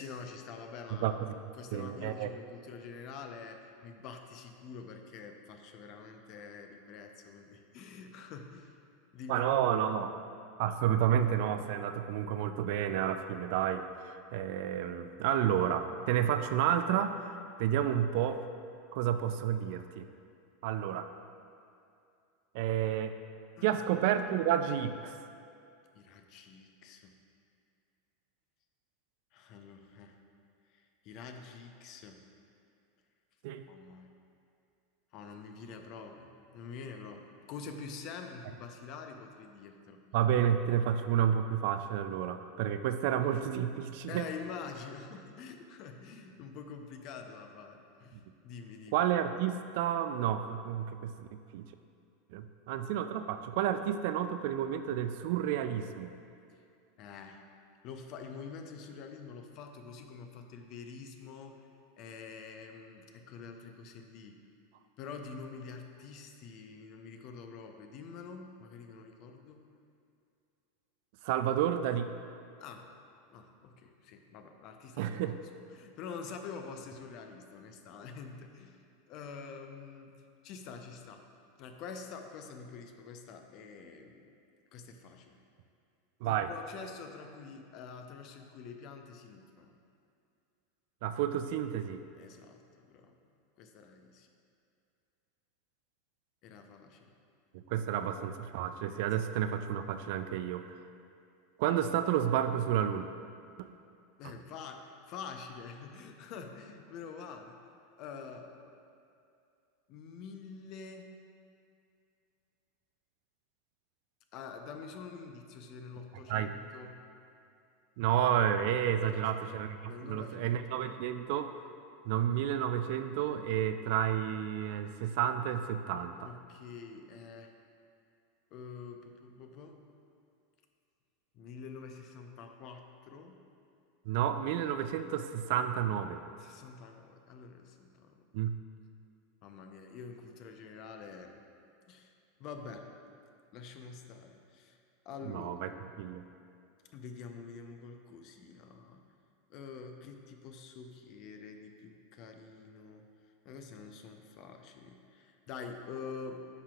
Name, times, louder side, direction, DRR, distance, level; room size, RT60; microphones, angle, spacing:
voice 1, 0.0-8.7 9.1-9.5 23.6-23.8 25.9-27.2 29.3-30.2 30.7-32.2 33.7-34.1 35.1-40.0 44.1-49.1 57.0-57.4 57.8-61.6 62.0-64.4 65.0-69.6 72.6-72.9 73.3-75.4 75.7-80.1 80.4-81.3 81.6-84.3 84.7-85.4 86.2-89.7 92.2-93.2 93.6-94.3 96.4-97.2 99.2-99.4 104.2-107.6 107.9-108.8 109.9-111.1 114.3-117.1 119.0-119.4 119.8-120.6 126.2-127.5 128.5-129.8 131.3-133.4 136.4-138.3 139.4-141.4 141.9-142.1 142.4-142.9 143.5-144.8 145.1-145.6 146.9-149.0 149.5-153.0 153.4-156.5, left 5 dB, 50° left, 5 dB, 0.7 m, -47 dB
voice 2, 1.0-1.3 1.7-2.3 9.3-10.1 10.6-17.1 17.6-18.4 18.9-20.1 20.6-21.1 22.5-23.1 23.6-25.2 33.4-33.6 40.1-44.3 48.9-51.3 51.5-51.7 52.3-56.1 71.2-72.1 75.0-75.3 86.2-86.5 91.0-92.0 97.5-100.8 101.6-103.1 103.6-103.7 116.3-116.5 118.0-121.5 122.1-126.3 134.1-136.2 138.3-138.6 145.3-145.7 146.0-146.2, right 10 dB, 65° right, 9 dB, 0.3 m, -30 dB
9.7 x 5.7 x 2.4 m, 2.5 s
hypercardioid pair, 100°, 0 cm